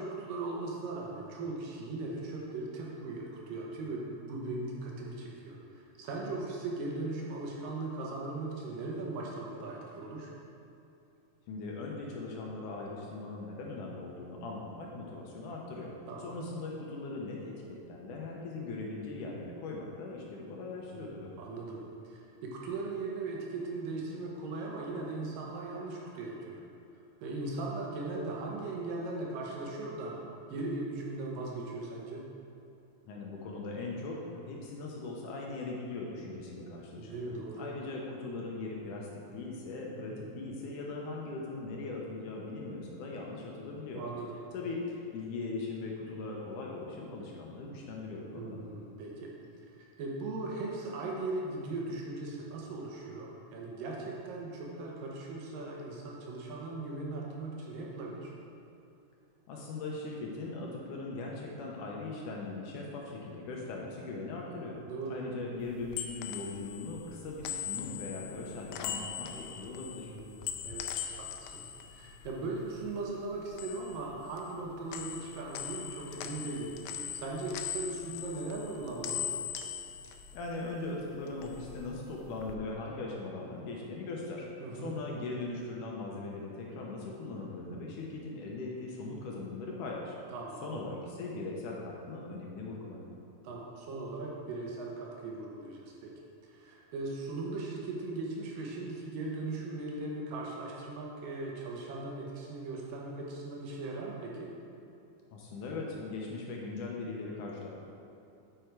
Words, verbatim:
kutuları olmasına rağmen çoğu kişi yine de çöpleri tek kutuya atıyor ve bu benim dikkatimi çekiyor. Sence ofiste geri dönüşüm alışkanlığı kazandırmak için nereden başlamak daha etkili olur? Şimdi önce çalışanlara ayrıştırmanın neden önemli olduğunu anlatmak motivasyonu arttırıyor. Daha sonrasında kutuları net etiketlerle herkesin görebileceği yerlere koymak da işleri kolaylaştırıyor. Anladım. E, kutuların yerini ve etiketini değiştirmek kolay ama yine de insanlar yanlış kutuya atıyor. Ve insanlar genelde hangi engellerle karşılaşıyor da geri dönüşümden vazgeçiyor sence? Yani bu konuda en çok hepsi nasıl olsa aynı yere gidiyor düşüncesiyle karşılaşıyor. Ayrıca kutuların yeri plastik değilse, pratik değilse ya da hangi atının nereye atılacağı bilinmiyorsa da yanlış atılabiliyor. Anladım. Tabii bilgiye erişim ve kutulara kolay ulaşım alışkanlığı güçlendiriyor. Hmm, peki. E, bu hepsi aynı yere gidiyor düşüncesi nasıl oluşuyor? Yani gerçekten çöpler karışıyorsa insan çalışanların güvenini arttırmak için ne yapılabilir? Aslında şirketin atıkların gerçekten ayrı işlendiğini şeffaf şekilde göstermesi güveni arttırıyor. Doğru. Ayrıca geri dönüşümün yolculuğunu kısa bir sunum veya görselle anlatmak etkili olabilir. Evet, haklısın. Ya böyle bir sunum hazırlamak isterim ama hangi noktaları çıkarmalıyım çok emin değilim. Sence kısa bir sunumda neler kullanmalı? Yani önce atıkların ofiste nasıl toplandığı ve hangi aşamalardan geçtiğini göster. Sonra geri dönüştürülen malzemeleri tekrar nasıl kullanıldığını ve şirketin elde ettiği somut kazanımları paylaş. Tamam. Son olarak ise bireysel katkının önemini vurgulanıyor. Tamam, son olarak bireysel katkıyı vurgulayacağız peki. E, sunumda şirketin geçmiş ve şimdiki geri dönüşüm verilerini karşılaştırmak, e, çalışanların etkisini göstermek açısından işe yarar mı peki? Aslında evet, geçmiş ve güncel verileri karşılaştırmak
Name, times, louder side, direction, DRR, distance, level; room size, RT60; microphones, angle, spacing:
voice 1, 0.0-10.3 16.1-16.5 20.9-21.1 21.4-26.6 27.2-30.2 30.5-32.3 37.0-37.6 39.9-40.1 44.0-44.3 48.4-49.3 49.8-58.3 64.8-65.2 70.1-71.6 71.9-79.3 84.6-85.0 90.3-90.8 93.4-96.2 96.4-104.5, right 2 dB, 75° right, -2 dB, 2.7 m, -39 dB
voice 2, 11.5-15.9 16.2-21.3 33.1-44.0 44.5-48.6 59.5-64.8 65.1-70.1 80.3-90.2 90.6-93.0 105.3-107.7, left 3 dB, 70° left, -2 dB, 2.2 m, -40 dB
sound 1, 65.6-72.9 73.2-74.6 74.9-80.9 81.2-82.5, left 8 dB, 85° left, 2.4 m, -41 dB
8.4 x 6.7 x 4.6 m, 2.7 s
omnidirectional pair, 4.1 m